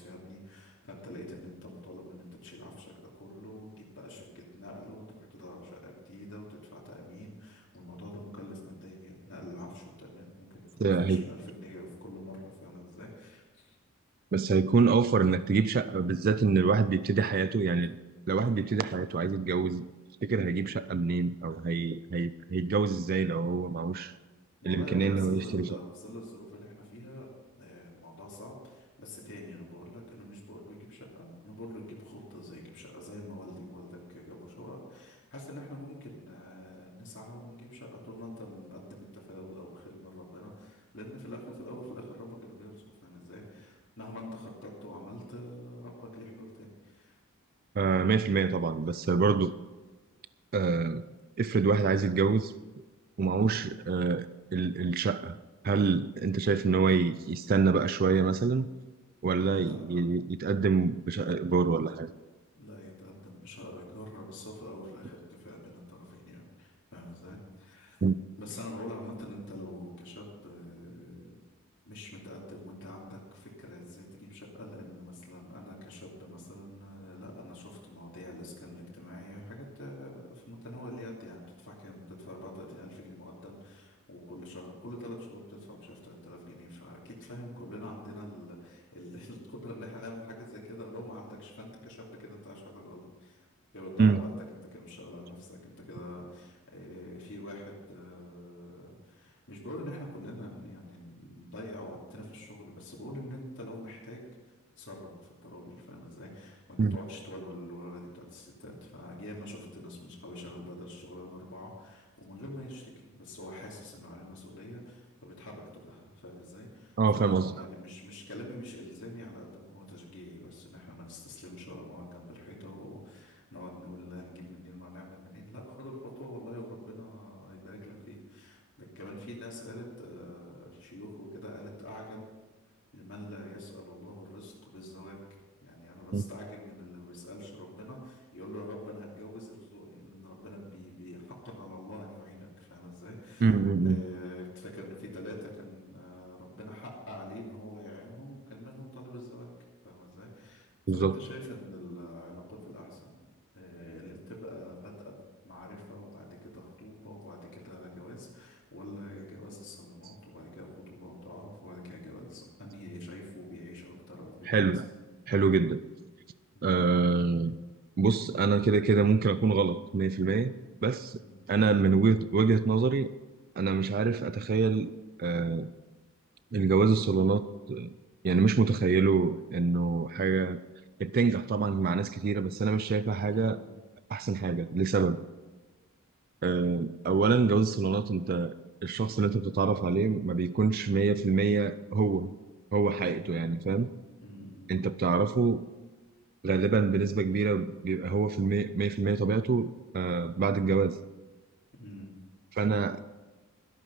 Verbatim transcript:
يعني فانت لقيت ان انت مطالب ان انت تشيل عفشك ده كله وتجيب بقى شركة نقل وتحط شقة جديدة وتدفع تأمين، والموضوع ده مكلف ماديا يعني. نقل العفش والتأمين ممكن يكون في هي عشرين ألف جنيه في كل مرة، فاهم ازاي؟ بس هيكون اوفر انك تجيب شقه، بالذات ان الواحد بيبتدي حياته يعني. لو واحد بيبتدي حياته عايز يتجوز، تفتكر هيجيب شقه منين؟ او هي... هي... هيتجوز ازاي لو هو معهوش والله الامكانيه ان في هو ظل يشتري ال- شقه؟ في ظل الظروف اللي احنا فيها آه، الموضوع صعب. بس تاني انا بقول لك، انا مش بقول له يجيب شقه، انا بقول له يجيب خطه زي يجيب شقه زي ما والدي ووالدك جابوا شقق. حاسس ان احنا ممكن آه، نسعى ونجيب شقه طول ما انت مقدم التفاؤل او الخير من ربنا. لان في الاخر، في الاول وفي الاخر ربك اللي بيرزق، فاهم ازاي؟ مهما انت خططت وعملت آه، ربك ليه حلول تاني. آه مية في المية طبعا. بس برضو آه افرض واحد عايز يتجوز ومعهوش آه ال- الشقه، هل انت شايف ان هو ي- يستنى بقى شويه مثلا، ولا لا لا ي... يتقدم بشقه ايجار ولا حاجه؟ لا، يتقدم بشقه ايجار، بس هو في الاول وفي الاخر اتفاق بين الطرفين يعني، فاهم ازاي؟ بس انا بقول عامة انت لو كشاب آه، مش متقدم وانت عندك فكرة ازاي تجيب شقة، لان مثلا انا كشاب مثلا آه، لا انا شفت مواضيع الاسكان الاجتماعي حاجات آه، في متناول اليد يعني. بتدفع كام؟ بتدفع اربعة وتلاتين الف جنيه مقدم، وكل شهر كل ثلاث شهور بتدفع مش عارف تلات آلاف جنيه. فاكيد فاهم كلنا عندنا ال... ال... القدرة ان احنا نعمل حاجة زي كده. ولو ما عندكش فانت كشاب كده انت عايش حياتك غلط. كده بتضيع امم وقتك، انت كده مش شغال على نفسك، انت كده آه، في واحد آه، مش بقول ان احنا كلنا يعني نضيع وقتنا في الشغل، بس بقول ان انت لو محتاج تتصرف في التراضي، فاهم ازاي؟ ما تقعدش تولول الولوله دي بتاعت الستات. فاجي ما شفت ناس من صحابي شغال بدل الشغلانه اربعه ومن غير ما يشتكي، بس هو حاسس انه عليه مسؤوليه فبيتحرك تجاهها، فاهم ازاي؟ اه فاهم فلا قصدي. يعني مش مش كلامي مش الزامي على قد ما هو تشجيعي، بس ان احنا ما نستسلمش ولا نقعد جنب الحيطه ونقعد نقول لا هنجيب منين ونعمل منين. لا، خد الخطوه والله وربنا هيبارك لك فيها. ده كمان في ناس قالت آه، شيوخ وكده قالت أعجب لمن لا يسأل الله الرزق بالزواج. يعني أنا بستعجب من اللي ما بيسألش ربنا يقول له يا رب أنا هتجوز ارزقني، لأن ربنا بي بيحقق على الله أن يعينك، فاهم إزاي؟ امم آه، كنت فاكر إن في ثلاثة كان آه، ربنا حق عليه إن هو يعينهم، وكان منهم طالب الزواج، فاهم إزاي؟ فأنت بالظبط. شايف إن العلاقات الأحسن آه، اللي بتبقى بادئة معرفة وبعد كده خطوبة وبعد كده جواز، ولا جواز الصالونات وبعد كده خطوبة وتعارف وبعد كده جواز؟ أنهي شايفه بيعيش أكتر أو بيبقى حلو، أحسن؟ حلو جدا. أه بص، انا كده كده ممكن اكون غلط مية في المية، بس انا من وجهة وجهة نظري انا مش عارف اتخيل أه الجواز الصالونات. يعني مش متخيله انه حاجة بتنجح طبعا مع ناس كتيرة، بس انا مش شايفها حاجة احسن حاجة لسبب. أه اولا جواز الصالونات، انت الشخص اللي انت بتتعرف عليه ما بيكونش مية في المية هو هو حقيقته، يعني فاهم؟ مم. انت بتعرفه غالبا بنسبة كبيرة بيبقى هو في المية مية في المية طبيعته آه بعد الجواز. مم. فأنا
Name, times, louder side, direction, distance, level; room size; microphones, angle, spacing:
voice 1, 0.0-13.8 20.7-20.9 24.6-27.3 27.5-47.2 53.2-53.4 59.5-59.9 62.6-68.0 68.4-71.4 71.8-93.5 93.7-132.3 132.9-135.2 135.6-143.5 143.8-149.5 149.8-153.2 153.5-155.2 155.4-164.8 166.5-166.7 171.2-171.4 183.3-183.6 193.1-193.4 194.2-194.7 201.8-202.1, left 1 dB, 55° left, 3.0 m, -45 dB
voice 2, 10.8-11.2 14.3-18.0 18.3-19.9 20.2-24.1 24.6-25.7 47.8-49.5 50.5-51.0 51.4-52.5 53.2-54.3 54.5-55.4 55.6-58.7 59.2-62.1 68.0-68.2 94.0-94.2 106.8-107.0 117.0-117.5 136.1-136.2 143.4-144.0 150.9-151.2 164.5-164.8 165.3-165.8 166.6-167.6 168.0-170.5 170.8-171.2 171.5-173.1 173.6-175.7 176.5-177.9 178.2-180.6 181.0-183.6 184.1-185.2 186.4-188.5 188.8-192.3 192.7-193.9 194.7-195.7 196.4-201.0 202.6-203.0, right 4 dB, 40° right, 0.4 m, -26 dB
12.5 x 11.5 x 5.5 m
head